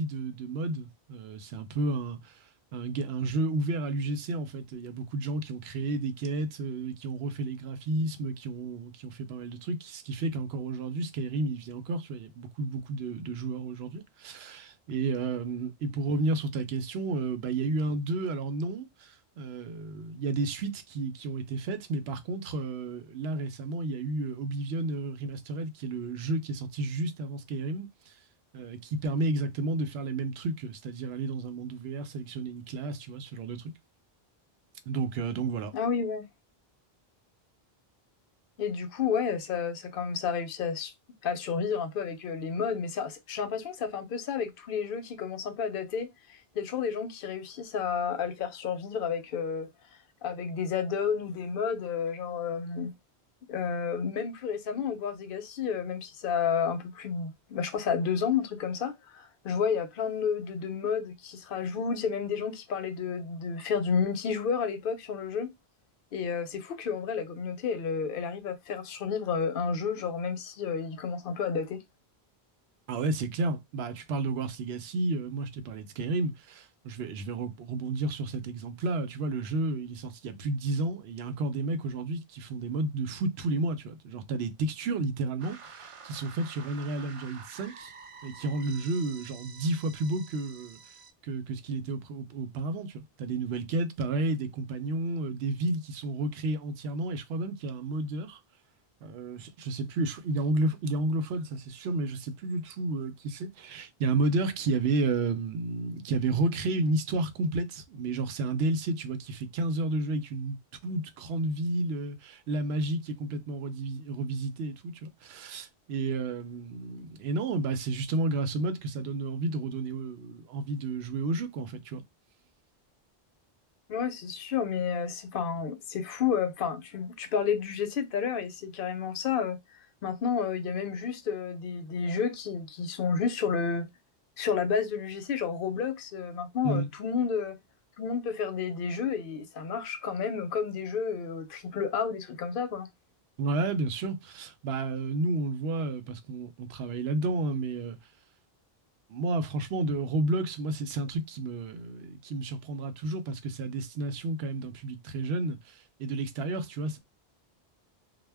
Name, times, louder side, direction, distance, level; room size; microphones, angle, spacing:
voice 1, 0.0-2.4 2.7-28.2 28.5-33.7 34.9-35.7 72.9-87.9 88.2-90.8 91.2-98.4 99.0-110.6 110.8-122.0 136.6-136.9 143.4-148.0 149.1-157.0, right 2 dB, 85° right, 0.8 m, -31 dB
voice 2, 35.7-36.2 38.6-40.9 41.2-49.7 50.2-52.9 53.5-65.5 66.1-71.8 123.9-129.6 130.0-133.9 134.4-137.6 138.0-142.9, left 6 dB, 65° left, 0.7 m, -31 dB
sound 1, 85.4-91.1, right 5 dB, 55° right, 0.4 m, -49 dB
2.1 x 2.1 x 3.3 m
omnidirectional pair, 1.0 m